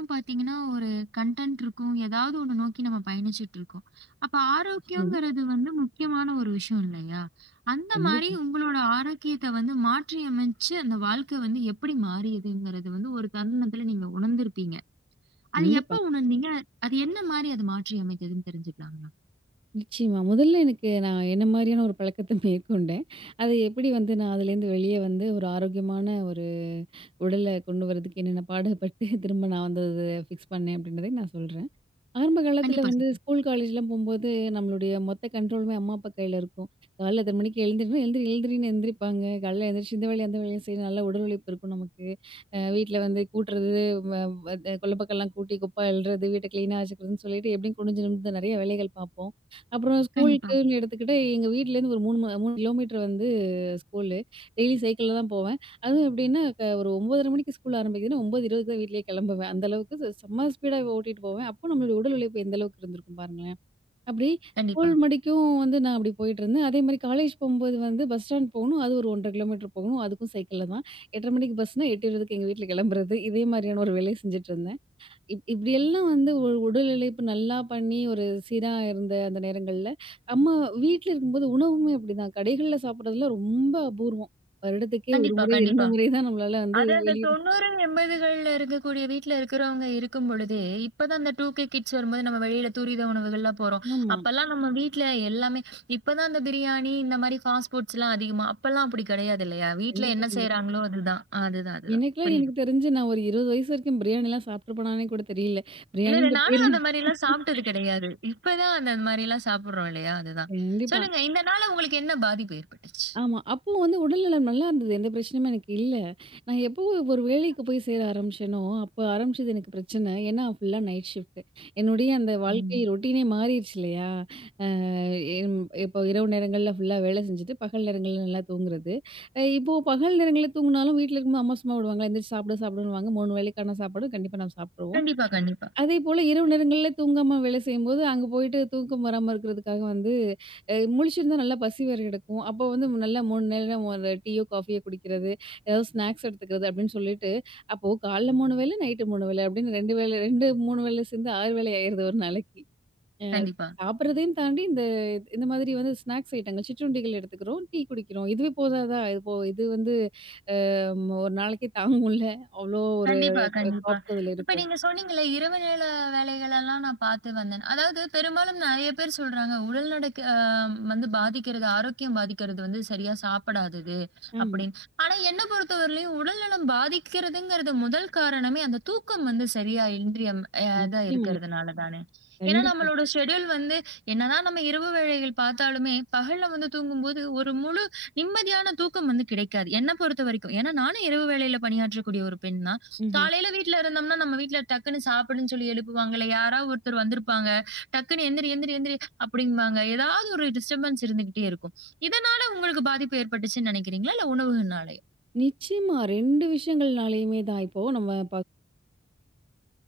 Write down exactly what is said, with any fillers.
பார்த்தீங்கன்னா, ஒரு கன்டென்ட் இருக்கும். ஏதாவது ஒண்ணு நோக்கி நம்ம பயணிச்சுட்டு இருக்கோம். அப்ப ம். ஆரோக்கியங்கிறது வந்து முக்கியமான ஒரு விஷயம் இல்லையா? அந்த மாரி கண்டிப்பா. உங்களோட ஆரோக்கியத்த வந்து மாற்றி அமைச்சு, அந்த வாழ்க்கை வந்து எப்படி மாறியதுங்கிறது வந்து ஒரு தருணத்துல நீங்க உணர்ந்திருப்பீங்க. அது கண்டிப்பா. எப்ப உணர்ந்தீங்க? அது என்ன மாரி அது மாற்றி அமைத்ததுன்னு தெரிஞ்சுக்கலாங்களா? நிச்சயமா. முதல்ல எனக்கு நான் என்ன மாரியான ஒரு பழக்கத்த மேற்கொண்டேன். அது எப்படி வந்து நான் அதுலேருந்து வெளிய வந்து ஒரு ஆரோக்கியமான ஒரு உடல கொண்டு வரதுக்கு என்னென்ன பாடுபட்டு திரும்ப நான் வந்து அத ஃபிக்ஸ் பண்ணேன் அப்படின்றதை நான் சொல்றேன். ஆரம்ப காலத்தில கண்டிப்பா வந்து சொல்லுங்க. ஸ்கூல், காலேஜ்லாம் போம்போது நம்மளுடைய மொத்த கண்ட்ரோலுமே அம்மா, அப்பா கையில இருக்கும். காலைல எத்தன மணிக்கு எழுந்திரிக்கணும், எழுந்திரி எழுந்திரின்னு எந்திரிப்பாங்க. காலைல எந்திரிச்சு இந்த வேலையும், அந்த வேலையும் செய்யணும். நல்ல உடல் உழைப்பு இருக்கும் நமக்கு. அ வீட்ல வந்து கூட்டுறது, வ வ கொல்ல பக்கம்லாம் கூட்டி குப்பை அள்ளுறது, வீட்ட கிளீனா வச்சுக்கிறதுன்னு சொல்லிட்டு எப்படியும் குனிஞ்சு நிமிந்து நெறைய வேலைகள் பார்ப்போம். அப்புறம் கண்டிப்பா. ஸ்கூலுக்குன்னு எடுத்துக்கிட்டா, எங்க வீட்லேருந்து ஒரு மூணு ம மூணு கிலோமீட்டர் வந்து ஸ்கூலு. டெய்லி சைக்கிள்ல தான் போவேன். அதுவும் எப்படின்னா, க ஒரு ஒன்பதரை மணிக்கு ஸ்கூல் ஆரம்பிக்குதுன்னா, 9:20க்கு தான் வீட்லயே கிளம்புவேன். அந்த அளவுக்கு செ செம்ம ஸ்பீடா ஓட்டிட்டு போவேன். அப்போ நம்மளுடைய உடல் உழைப்பு எந்த அளவுக்கு இருந்திருக்கும் பாருங்களேன். அப்படி கண்டிப்பா. ஸ்கூல் முடிக்கும் வந்து நான் அப்படி போயிட்டுருந்தேன். அதேமாரி காலேஜ் போம்போது வந்து பஸ் ஸ்டாண்ட் போகணும். அது ஒரு ஒன்றரை கிலோமீட்டர் போகணும். அதுக்கும் சைக்கிள்ல தான். எட்டரை மணிக்கு பஸ்னா எட்டு இருபதுக்கு எங்க வீட்ல கிளம்புறது. இதே மாரியான ஒரு வேலைய செஞ்சுட்டுருந்தேன். இப் இப்படியெல்லாம் வந்து ஒரு உடல் உழைப்பு நல்லா பண்ணி ஒரு சீரா இருந்த அந்த நேரங்கள்ல, அம்மா வீட்ல இருக்கும்போது உணவுமே அப்படிதான். கடைகள்ல சாப்பிடுறதுலாம் ரொம்ப அபூர்வம். வருடத்துக்கே ஒரு கண்டிப்பா, முறை, இரண்டு கண்டிப்பா. முறை தான் நம்மளால வந்து அது அந்த வெளிய தொண்ணூறு, எண்பதுகள்ல இருக்கக்கூடிய வீட்ல இருக்கிறவங்க இருக்கும் பொழுதே, இப்பதான் அந்த டூ கே கிட்ஸ் வரும்போது நம்ம வெளியில துரித உணவுகள்லாம் போறோம். ஆமா. அப்பல்லாம் நம்ம வீட்ல எல்லாமே இப்பதான் அந்த பிரியாணி இந்த மாரி ஃபாஸ்ட் ஃபுட்ஸ்லாம் அதிகமா அப்பல்லாம் அப்படி கிடையாது இல்லையா? வீட்ல கண்டிப்பா, என்ன கண்டிப்பா. செய்றாங்களோ அதுதான். அதுதான், அதுதான். எனக்கெல்லாம் புரியுது. எனக்கு தெரிஞ்சு நான் ஒரு இருபது வயசு வரைக்கும் பிரியாணிலாம் சாப்பிட்டுருப்பனானே கூட தெரியல. இல்ல, இல்ல. பிரியாணின்ற நானும் பேரு அந்த மாரிலாம் சாப்பிட்டது கிடையாது. இப்பதான் அந்த மாரிலாம் சாப்பிடுறோம் இல்லையா? அதுதான். கண்டிப்பா. சொல்லுங்க. இந்த நாள்ல உங்களுக்கு என்ன பாதிப்பு ஏற்பட்டுச்சு? ஆமா. அப்போ வந்து உடல்நலம் நல்லா இருந்தது. எந்த பிரச்சனையுமே எனக்கு இல்ல. நான் எப்போ ஒரு வேலைக்கு போய் சேர ஆரம்பிச்சேனோ, அப்போ ஆரம்பிச்சது எனக்கு பிரச்சனை. ஏன்னா ஃபுல்லா நைட் ஷிஃப்ட். என்னுடைய அந்த வாழ்க்கை ம். ரொட்டீனே மாறிருச்சு இல்லையா? அ எம் இப்போ இரவு நேரங்கள்ல ஃபுல்லா வேலை செஞ்சுட்டு, பகல் நேரங்கள்ல நல்லா தூங்குறது. அ இப்போ பகல் நேரங்கள்ல தூங்குனாலும் வீட்ல இருக்கும்போது அம்மா சும்மா விடுவாங்களா? எந்திரிச்சு சாப்பிடு சாப்பிடுன்னுவாங்க. மூணு வேளைக்கான சாப்பாடு கண்டிப்பா நம்ம சாப்ட்டுருவோம். கண்டிப்பா, கண்டிப்பா. அதேபோல இரவு நேரங்கள்ல தூங்காம வேலை செய்யும்போது, அங்க போயிட்டு தூக்கம் வராம இருக்கிறதுக்காக வந்து அ முழிச்சிருந்தா நல்லா பசி வேற எடுக்கும். அப்போ வந்து நல்லா மூணு நேரம் ஒரு டீயோ, காஃபியோ குடிக்கிறது, ஏதாவது ஸ்நாக்ஸ் எடுத்துக்கிறது அப்படின்னு சொல்லிட்டு, அப்போ காலைல மூணு வேள, நைட்டு மூணு வேள அப்படின்னு ரெண்டு வேள ரெண்டு, மூணு வேள சேர்ந்து ஆறு வேளை ஆயிருது ஒரு நாளைக்கு. அ கண்டிப்பா. சாப்பிடுறதையும் தாண்டி இந்த இந்த மாதிரி வந்து ஸ்நாக்ஸ் ஐட்டங்கள், சிற்றுண்டிகள் எடுத்துக்கிறோம், டீ குடிக்கிறோம். இதுவே போதாதா? இப்போ இது வந்து அ ஒரு நாளைக்கே தாங்கும்ல. அவ்ளோ ஒரு கண்டிப்பா, கண்டிப்பா. காப்ஸ் அதுல இப்ப இருக்கும். நீங்க சொன்னீங்கல்ல, இரவு நேர வேலைகளெல்லாம் நான் பார்த்து வந்தேன். அதாவது பெரும்பாலும் நெறைய பேர் சொல்றாங்க, உடல் நடக்க அ வந்து பாதிக்கிறது, ஆரோக்கியம் பாதிக்கிறது வந்து சரியா சாப்பிடாதது ஆமா. அப்படின்னு. ஆனா என்ன பொறுத்தவரையிலயும் உடல்நலம் பாதிக்கிறதுங்கிறது முதல் காரணமே அந்த தூக்கம் வந்து சரியா இன்றியம் அ இதா நிச்சயமா. இருக்கிறதுனால தானே. ஏன்னா கண்டிப்பா. நம்மளோட ஷெட்யூல் வந்து என்னதான் நம்ம இரவு வேளைகள் பார்த்தாலுமே, பகல்ல வந்து தூங்கும்போது ஒரு முழு நிம்மதியான தூக்கம் வந்து கிடைக்காது. என்ன பொறுத்தவரைக்கும். ஏன்னா நானும் இரவு வேளையில பணியாற்றக்கூடிய ஒரு பெண் தான். ம்ஹ்ம். காலையில வீட்ல இருந்தோம்னா, நம்ம வீட்ல டக்குன்னு சாப்பிடுன்னு சொல்லி எழுப்புவாங்க. இல்ல யாராவது ஒருத்தர் வந்திருப்பாங்க. டக்குன்னு எந்திரி, எந்திரி, எந்திரி அப்படிம்பாங்க. ஏதாவது ஒரு டிஸ்டர்பன்ஸ் இருந்துகிட்டே இருக்கும். இதனால உங்களுக்கு பாதிப்பு ஏற்பட்டுச்சுன்னு நினைக்கிறீங்களா? இல்ல உணவுகள்னாலயா? நிச்சயமா ரெண்டு விஷயங்கள்னாலயுமே தான். இப்போ நம்ம ப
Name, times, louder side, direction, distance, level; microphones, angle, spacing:
voice 1, 0.0-3.7 4.3-7.3 7.7-14.8 15.5-19.1 32.6-32.9 50.2-50.6 64.6-64.9 85.1-85.9 86.7-102.0 102.2-102.4 106.0-110.5 110.9-112.7 112.9-113.2 122.5-122.8 134.9-135.7 153.3-153.8 163.0-164.0 164.5-182.1 182.5-205.0, right 3 dB, 60° right, 1.4 m, -27 dB
voice 2, 15.6-16.0 19.7-30.2 30.5-31.7 32.1-36.7 37.0-63.6 64.1-84.3 84.6-87.3 93.8-94.2 99.9-100.5 101.9-107.1 107.6-107.7 110.5-111.1 113.1-121.2 121.6-135.0 135.8-152.4 153.2-153.5 153.8-164.6 174.3-174.6 180.8-181.4 182.4-182.7 193.0-193.3 205.3-208.4, right 2 dB, 30° right, 0.6 m, -26 dB
head